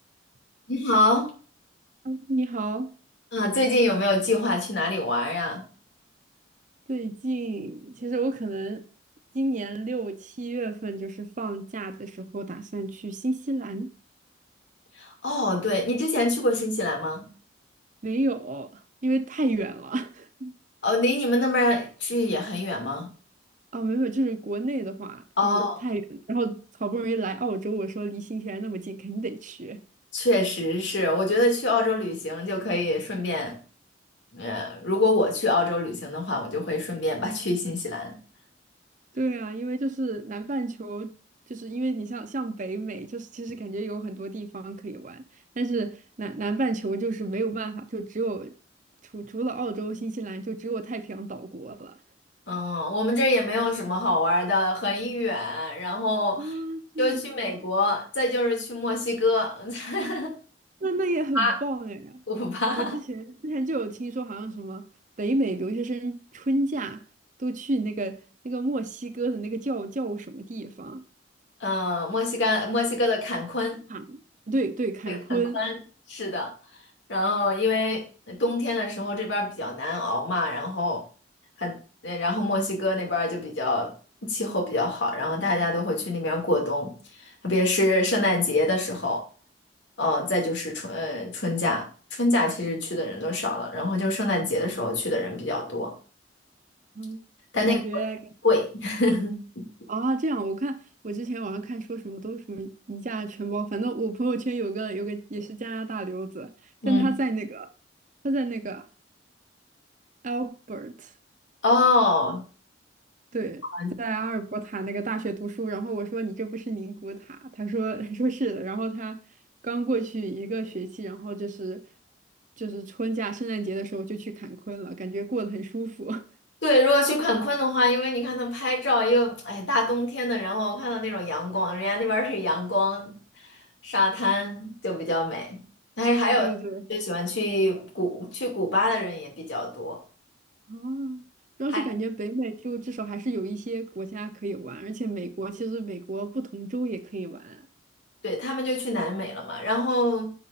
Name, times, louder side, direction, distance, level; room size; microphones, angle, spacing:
voice 1, 0.7-1.3 3.3-5.7 15.0-17.3 20.8-23.1 25.4-25.8 30.1-33.6 34.3-38.2 52.5-56.5 57.0-60.3 61.3-61.5 62.3-63.0 71.6-73.8 75.1-75.8 76.1-76.5 77.1-81.0 81.6-81.8 82.0-83.9 84.2-86.9 87.2-89.2 90.0-95.9 97.5-97.8 98.4-99.7 106.8-107.1 111.6-112.4 113.7-113.9 126.6-133.1 133.5-133.6 133.8-135.6 136.0-136.5 136.9-140.0 141.7-141.8 148.2-150.3, left 2 dB, 75° left, 2.5 m, -25 dB
voice 2, 2.0-2.9 6.9-8.8 9.3-13.9 18.0-20.5 23.7-29.8 39.1-41.2 41.5-45.2 45.6-48.5 49.1-52.0 56.4-57.5 60.8-62.2 62.8-64.9 65.2-67.0 67.4-71.0 73.9-74.2 74.5-75.7 96.9-97.2 97.7-98.2 99.9-106.5 106.9-107.7 108.2-108.9 110.2-111.1 113.3-113.6 114.0-119.2 119.6-121.8 122.6-126.2 136.3-136.8 140.7-141.2 141.6-147.6, right 2 dB, 45° right, 0.7 m, -30 dB
10.5 x 5.7 x 2.5 m
head